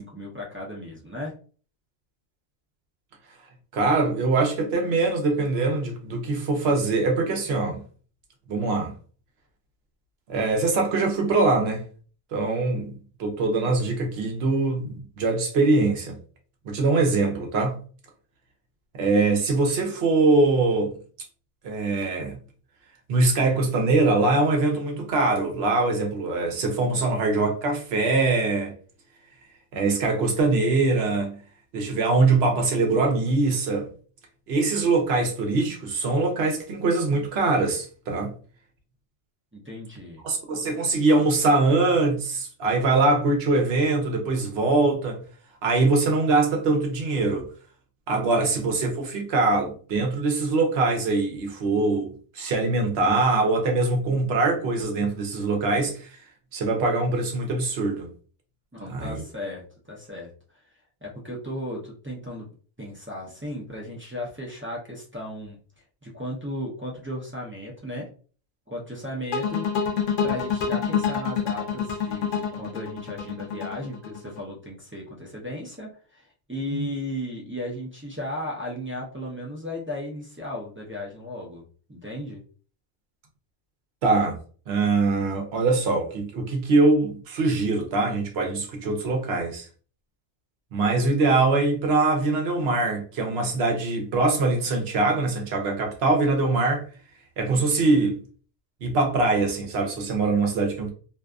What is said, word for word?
cinco mil para cada mesmo, né? Cara, eu acho que até menos, dependendo de- do que for fazer. É porque assim, ó, vamos lá. É, você sabe que eu já fui pra lá, né? Então, tô, tô dando as dicas aqui do, já de experiência. Vou te dar um exemplo, tá? É, se você for é, no Sky Costaneira, lá é um evento muito caro. Lá, por exemplo, é, se você for almoçar no Hard Rock Café, é, Sky Costaneira, deixa eu ver aonde o Papa celebrou a missa. Esses locais turísticos são locais que têm coisas muito caras, tá? Entendi. Se você conseguir almoçar antes, aí vai lá, curte o evento, depois volta, aí você não gasta tanto dinheiro. Agora, se você for ficar dentro desses locais aí e for se alimentar ou até mesmo comprar coisas dentro desses locais, você vai pagar um preço muito absurdo. Não, tá Aí, certo, tá certo. É porque eu tô, tô tentando pensar assim, para a gente já fechar a questão de quanto, quanto de orçamento, né? Quanto de orçamento, para a gente já pensar nas datas de, de quando a gente agenda a viagem, porque você falou que tem que ser com antecedência, e, e a gente já alinhar pelo menos a ideia inicial da viagem logo, entende? tá. Ah, olha só, o que, o que que eu sugiro, tá? A gente pode discutir outros locais. Mas o ideal é ir para Vina del Mar, que é uma cidade próxima ali de Santiago, né? Santiago é a capital, Vina del Mar é como se fosse ir pra praia, assim, sabe? Se você mora numa cidade que não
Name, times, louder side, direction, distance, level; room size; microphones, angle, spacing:
voice 1, 0.0-1.3 39.5-40.2 58.7-60.3 61.0-62.5 62.8-65.6 66.0-68.1 68.7-69.6 70.2-81.6 81.9-82.4, left 1 dB, 15° right, 0.4 m, -35 dB
voice 2, 3.7-7.8 8.5-8.9 10.3-11.8 12.3-16.2 16.6-17.8 18.9-21.0 21.6-22.4 23.1-28.7 29.7-31.4 31.7-33.9 34.5-38.3 40.2-45.2 45.6-47.5 48.1-56.2 56.5-58.1 58.9-59.2 76.7-76.8 84.0-84.4 84.7-89.7 90.7-96.9 97.4-98.2 98.8-100.9, right 3 dB, 60° right, 0.9 m, -23 dB
sound 1, 69.3-74.4, left 7 dB, 90° left, 0.9 m, -27 dB
2.6 x 2.4 x 2.3 m
omnidirectional pair, 1.2 m